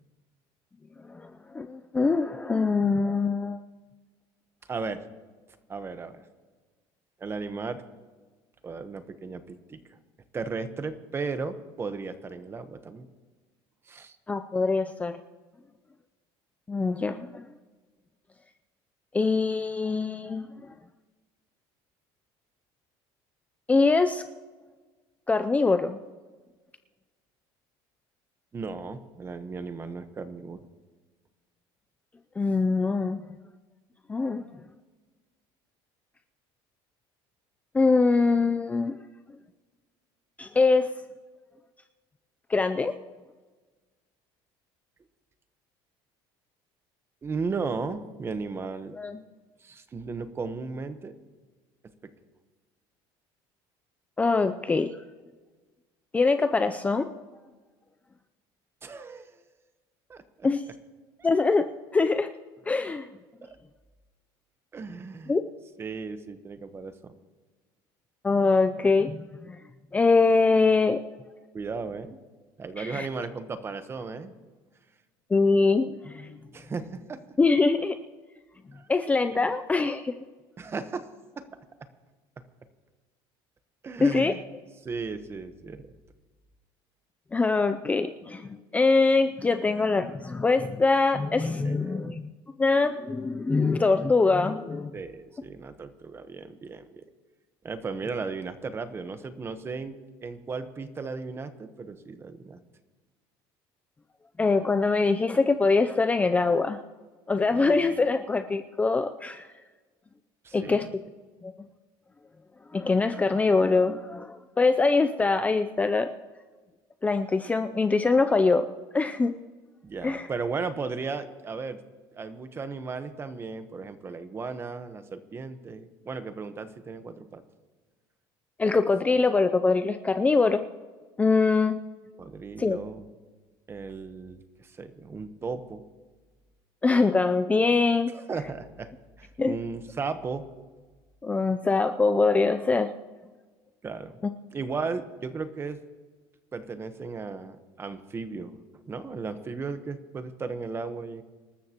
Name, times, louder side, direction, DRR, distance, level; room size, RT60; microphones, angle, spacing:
voice 1, 1.5-3.6 14.3-15.2 16.7-17.4 19.1-20.5 23.7-24.2 25.3-26.0 32.4-33.2 34.1-34.4 37.7-39.0 40.4-40.9 42.5-42.9 48.9-49.2 54.2-54.9 56.1-57.1 60.4-60.6 61.2-61.7 61.9-62.3 62.7-63.1 65.3-65.4 68.2-69.6 69.9-71.0 72.8-73.1 75.3-76.3 77.4-78.0 78.9-80.1 84.0-84.3 87.3-92.3 92.6-94.9 104.4-106.8 107.3-109.5 110.5-110.9 111.4-111.5 112.7-116.1 117.0-118.7 118.9-119.3 120.0-120.3 128.6-130.6 131.2-131.8 132.6-132.8 136.8-138.1 139.4-139.5 141.2-142.9, left 3 dB, 15° left, 9 dB, 0.5 m, -23 dB
voice 2, 4.7-5.0 5.7-6.2 7.2-7.8 8.6-10.0 10.3-13.1 13.9-14.2 28.5-30.7 47.2-49.0 49.6-51.1 58.8-59.4 60.1-60.5 63.4-63.6 64.7-65.3 65.8-67.1 71.5-72.2 72.6-74.3 76.5-77.2 78.7-78.9 79.4-79.5 80.6-81.1 81.4-81.5 83.8-84.4 84.8-85.9 91.6-92.2 94.9-97.0 97.6-102.6 107.5-108.0 110.4-110.8 119.8-121.8 122.1-127.4 132.2-133.1 133.7-135.8 138.1-138.9 139.2-140.4 143.8-144.2 144.5-145.8 146.5-148.6 148.9-151.2, right 4 dB, 20° right, 10 dB, 1.0 m, -35 dB
26.0 x 13.0 x 2.9 m, 1.4 s
cardioid pair, 135°, 11 cm